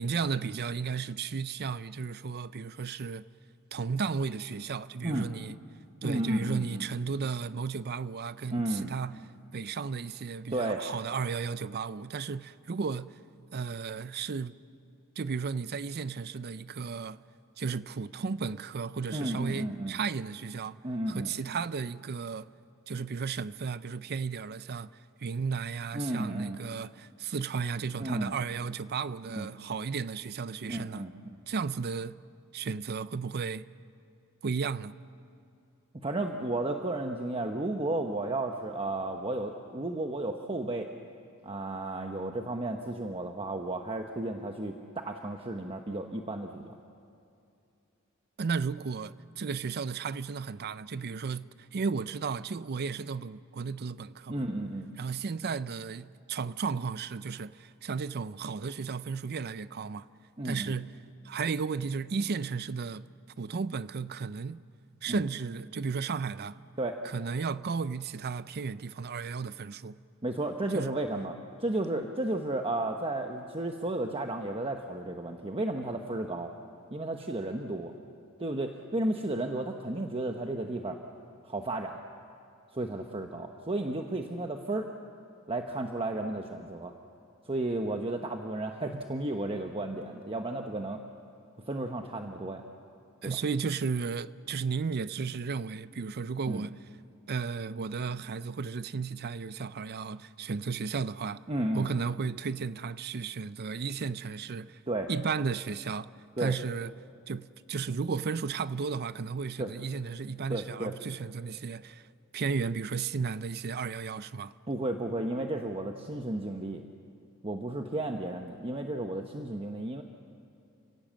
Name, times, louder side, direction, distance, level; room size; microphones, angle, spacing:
voice 1, 0.0-3.3 3.7-5.6 6.0-9.2 9.5-13.2 13.5-14.6 15.2-17.2 17.6-20.8 21.1-22.5 22.9-24.9 25.2-31.1 31.5-32.2 32.5-33.7 34.4-34.9 48.4-54.4 55.0-60.1 60.4-60.9 61.2-63.0 63.4-64.6 65.0-66.6 67.0-70.0 70.7-70.9 93.2-96.7 97.3-101.4 101.7-104.8 105.1-106.1 106.4-106.9 107.3-112.1 112.3-114.5, right 5 dB, 50° right, 0.5 m, -34 dB
voice 2, 6.0-6.9 8.5-8.9 10.5-10.8 19.1-20.0 20.8-21.3 25.9-26.6 28.0-28.4 29.3-29.5 30.7-31.1 36.0-40.9 41.4-46.7 54.3-54.9 60.4-60.7 65.1-65.2 66.8-67.0 70.2-71.3 71.6-76.5 76.9-77.9 78.4-81.0 81.5-82.0 82.7-84.9 85.5-86.9 87.5-91.0 91.7-92.6 93.2-93.4 96.5-96.7 101.5-101.9 104.9-105.1 106.4-106.6 109.6-109.7 110.5-110.9 114.7-116.8 117.4-120.0, right 2 dB, 25° right, 1.0 m, -33 dB
29.5 x 17.5 x 7.6 m
head